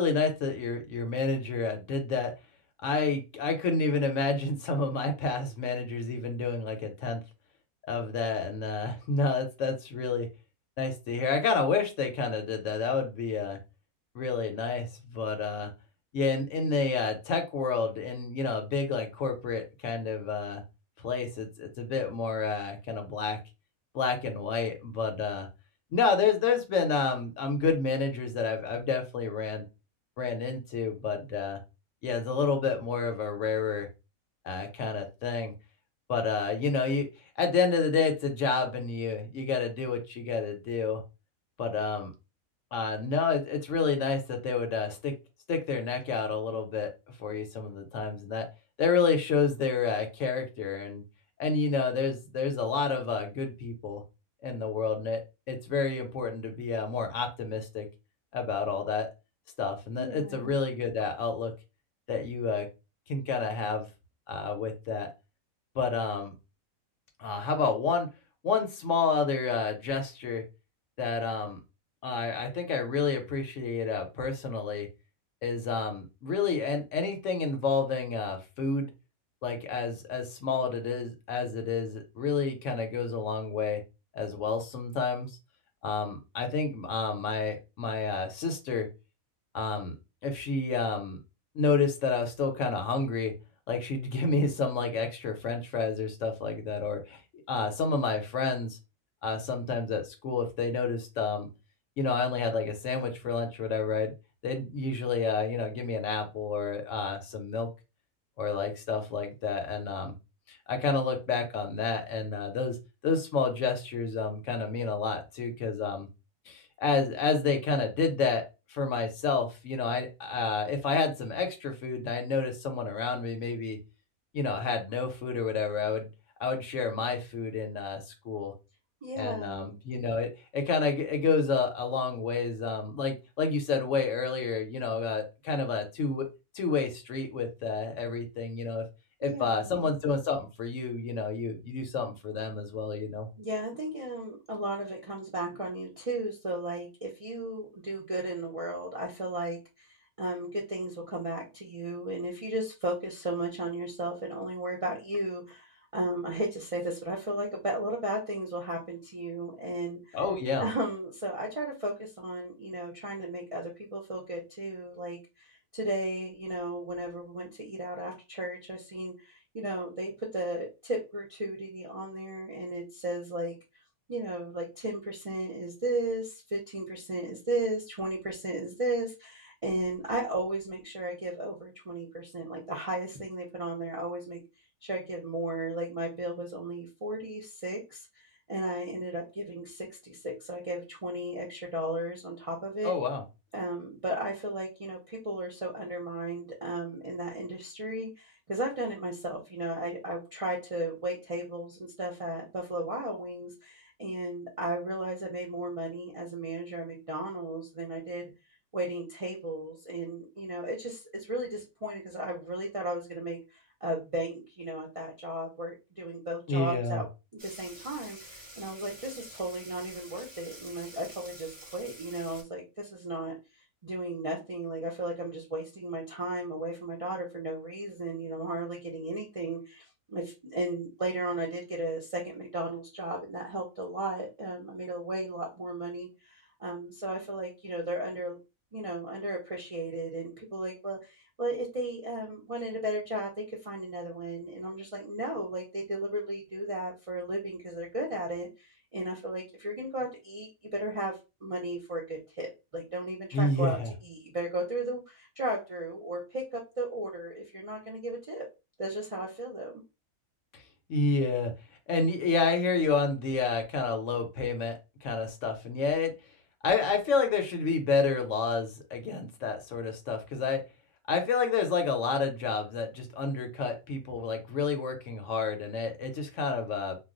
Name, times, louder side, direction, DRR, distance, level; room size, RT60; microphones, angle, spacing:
voice 1, 0.0-2.3 2.8-7.2 7.9-10.3 10.8-13.6 14.1-15.7 16.1-20.6 21.0-23.4 23.9-25.5 25.9-29.6 30.2-31.6 32.0-33.9 34.4-35.5 36.1-37.1 37.4-41.0 41.6-42.1 42.7-45.1 45.5-48.5 48.8-51.0 51.4-54.0 54.4-55.2 55.5-57.9 58.3-59.1 59.6-61.5 62.1-62.7 63.1-63.9 64.3-65.1 65.8-66.3 67.2-68.1 68.4-70.4 71.0-71.6 72.0-74.9 75.4-78.9 79.4-83.8 84.1-85.3 85.8-88.9 89.5-89.9 90.2-91.2 91.5-93.3 93.7-97.2 97.5-98.8 99.2-101.5 102.0-104.1 104.4-107.7 108.4-110.1 110.5-112.8 113.0-116.1 116.5-118.4 118.7-123.8 124.3-126.1 126.4-128.5 129.2-130.3 130.5-136.3 136.5-138.8 139.2-143.3 160.1-160.7 192.8-193.2 216.5-217.0 253.3-253.9 260.5-260.6 260.9-261.5 261.9-266.1 266.6-270.6 271.1-277.0, left 4 dB, 65° left, 5 dB, 0.9 m, -29 dB
voice 2, 59.9-60.5 129.0-129.7 139.2-139.9 143.4-149.9 150.2-160.2 160.6-173.6 174.1-184.4 184.8-188.1 188.5-192.9 193.5-208.3 208.7-213.4 213.8-217.1 217.3-223.4 223.8-238.4 238.7-258.5 258.8-259.7, right 1 dB, 55° right, -2 dB, 0.4 m, -35 dB
sound 1, 217.4-222.4, equal, 5° right, 0.9 m, -49 dB
2.3 x 2.1 x 3.7 m, 0.27 s
omnidirectional pair, 1.5 m